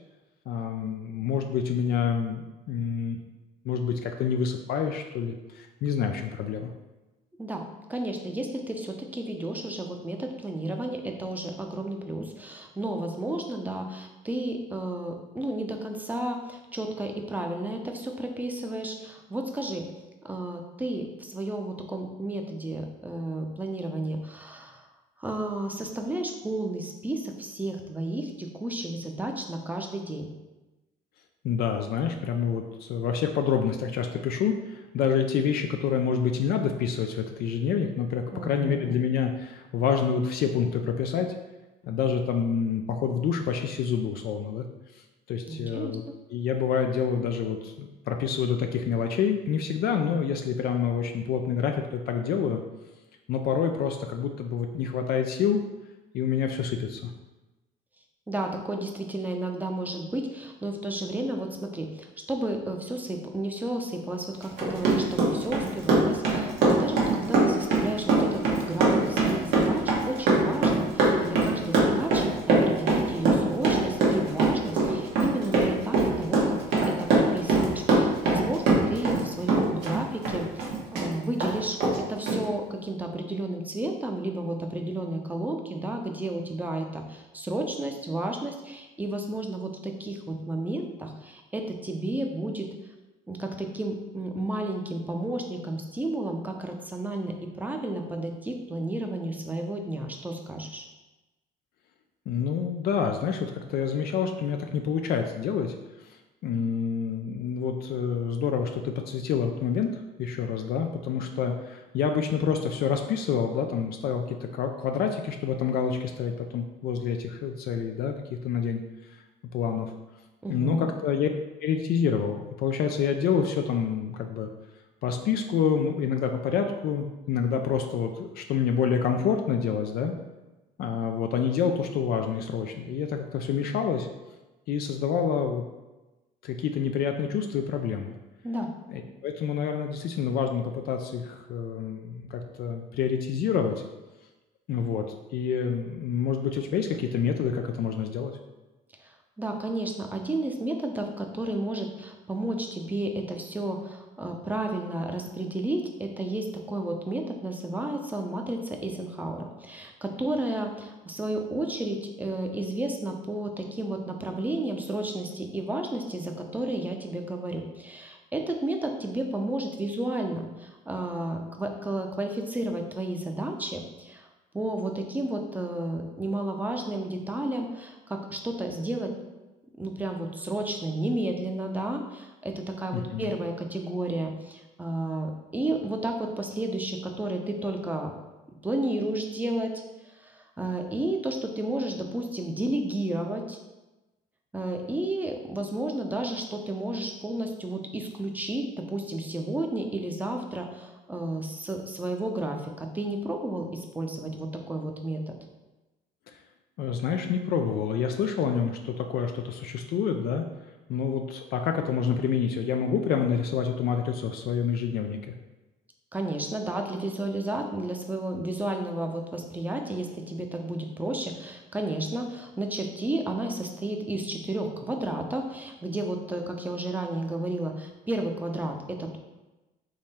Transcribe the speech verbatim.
Ам, может быть, у меня, м, может быть, как-то не высыпаюсь, что ли. Не знаю, в чём проблема. Да, конечно, если ты все-таки ведешь уже вот метод планирования, это уже огромный плюс. Но, возможно, да, ты э, ну, не до конца четко и правильно это все прописываешь. Вот скажи, а, ты в своем вот таком методе э, планирования а, составляешь полный список всех твоих текущих задач на каждый день? Да, знаешь, прямо вот во всех подробностях часто пишу. Даже те вещи, которые, может быть, и не надо вписывать в этот ежедневник, но, пря по крайней мере, для меня важно вот все пункты прописать. Даже там поход в душ и почистить зубы, условно, да. То есть, э, Интересно. вот я, бывает, делаю даже вот прописываю до таких мелочей. Не всегда, но если прямо очень плотный график, то так делаю. Но порой просто как будто бы вот не хватает сил, и у меня всё сыпется. Да, такое действительно иногда может быть, но и в то же время, вот смотри, чтобы все сып не все сыпалось, вот как ты говоришь, чтобы все успевалось. Знаешь, вот когда ты составляешь вот этот вот график своих задач, очень важно для каждой задачи определить ее срочность и важность именно на этапе того, как ты это прописываешь. Возможно, ты в своем графике э, выделишь это все каким-то определенным цветом, либо вот определенные колонки, да, где у тебя это срочность, важность. И, возможно, вот в таких вот моментах это тебе будет м, как таким м, маленьким помощником, стимулом, как рационально и правильно подойти к планированию своего дня. Что скажешь? Ну да, знаешь, вот как-то я замечал, что у меня так не получается делать. М, вот, э, здорово, что ты подсветила этот момент еще раз, да, потому что я обычно просто все расписывал, да, там ставил какие-то ка квадратики, чтобы там галочки ставить потом возле этих, э, целей, да, каких-то на день, планов. Но Мгм. как-то я приоритизировал. И получается, я делал все там как бы по списку, ну, иногда по порядку, иногда просто вот, что мне более комфортно делать, да. А, вот, а не делал то, что важно и срочно. И это как-то все мешалось и создавало вот какие-то неприятные чувства и проблемы. Да. Э, поэтому, наверное, действительно важно попытаться их, эм, как-то приоритизировать. Вот. И, м, может быть, у тебя есть какие-то методы, как это можно сделать? Да, конечно, один из методов, который может помочь тебе это все правильно распределить, это есть такой вот метод, называется он матрица Эйзенхауэра, которая в свою очередь э, известна по таким вот направлениям срочности и важности, за которые я тебе говорю. Этот метод тебе поможет визуально а, ква- кла- квалифицировать твои задачи по вот таким вот э, немаловажным деталям, как что-то сделать, ну прям вот срочно, немедленно, да, это такая вот Мгм. первая категория. А, И вот так вот последующие, которые ты только планируешь делать, а, и то, что ты можешь, допустим, делегировать, Э, И, возможно, даже что ты можешь полностью вот исключить, допустим, сегодня или завтра э, с своего графика. Ты не пробовал использовать вот такой вот метод? Э, знаешь, не пробовал. Я слышал о нем, что такое что-то существует, да, но вот, а как это можно применить? Вот я могу прямо нарисовать эту матрицу в своем ежедневнике? Конечно, да, для визуализации, для своего визуального вот восприятия, если тебе так будет проще, конечно, начерти, она и состоит из четырех квадратов, где вот, э, как я уже ранее говорила, первый квадрат– это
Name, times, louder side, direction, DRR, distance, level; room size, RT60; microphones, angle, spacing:
voice 1, 0.5-3.2 3.6-6.7 31.4-41.3 41.8-44.7 45.3-46.0 46.3-52.6 53.3-55.6 56.1-57.1 102.3-105.7 106.4-109.9 110.2-118.8 119.5-119.9 120.5-121.3 121.6-124.5 125.0-130.1 130.8-134.1 134.7-135.6 136.4-138.2 138.9-143.8 144.7-145.1 145.3-148.4 182.9-183.3 206.8-210.4 210.9-215.3, left 7 dB, 65° left, 5 dB, 0.4 m, -27 dB
voice 2, 7.9-19.9 20.2-24.9 25.2-30.3 38.3-39.0 45.5-46.1 58.3-92.7 93.3-100.8 120.4-120.9 138.4-138.7 149.4-174.3 174.5-179.1 179.8-188.1 188.6-189.7 190.0-193.6 194.5-205.3 216.1-229.2, right 1 dB, 10° right, 3 dB, 0.6 m, -32 dB
Run, 64.4-79.2 79.5-81.1 81.4-81.5 81.8-82.0 82.3-82.4, right 3 dB, 85° right, 1.2 m, -22 dB
3.7 x 3.1 x 4.2 m, 1.1 s
cardioid pair, 110°, 17 cm